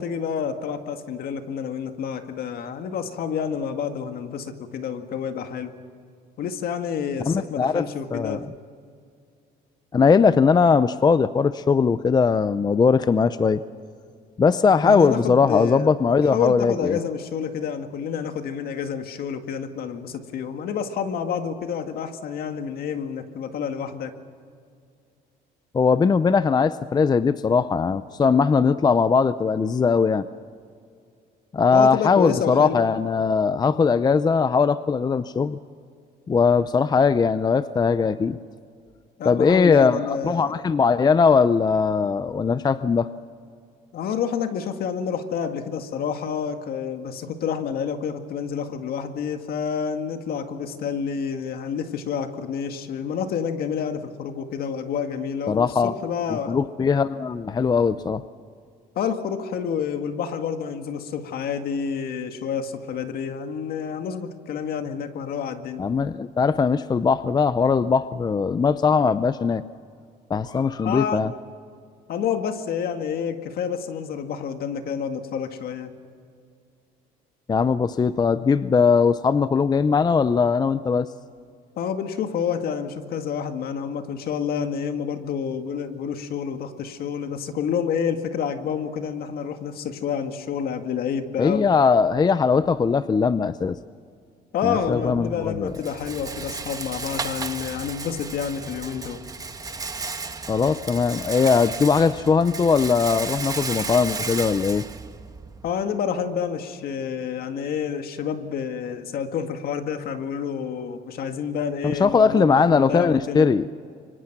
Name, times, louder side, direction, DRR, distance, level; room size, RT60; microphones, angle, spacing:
voice 1, 0.0-5.7 6.4-8.4 14.8-15.9 16.3-24.1 31.7-32.8 39.2-40.6 43.9-56.6 59.0-65.8 70.8-71.3 72.1-75.9 81.8-91.7 94.5-99.2 105.6-113.5, left 7 dB, 65° left, 7 dB, 2.0 m, -29 dB
voice 2, 7.2-7.8 8.1-8.4 9.9-13.6 14.4-17.0 25.7-30.3 31.5-35.6 36.3-38.4 39.2-43.1 55.5-56.0 56.3-58.2 65.8-69.6 70.3-71.3 77.5-81.1 91.4-93.8 94.6-95.7 100.5-104.8 111.8-113.6, left 5 dB, 25° left, 14 dB, 0.5 m, -20 dB
Rattle, 94.7-105.7, right 4 dB, 20° right, 1.3 m, -34 dB
27.0 x 24.0 x 6.1 m, 2.3 s
cardioid pair, 110°, 17 cm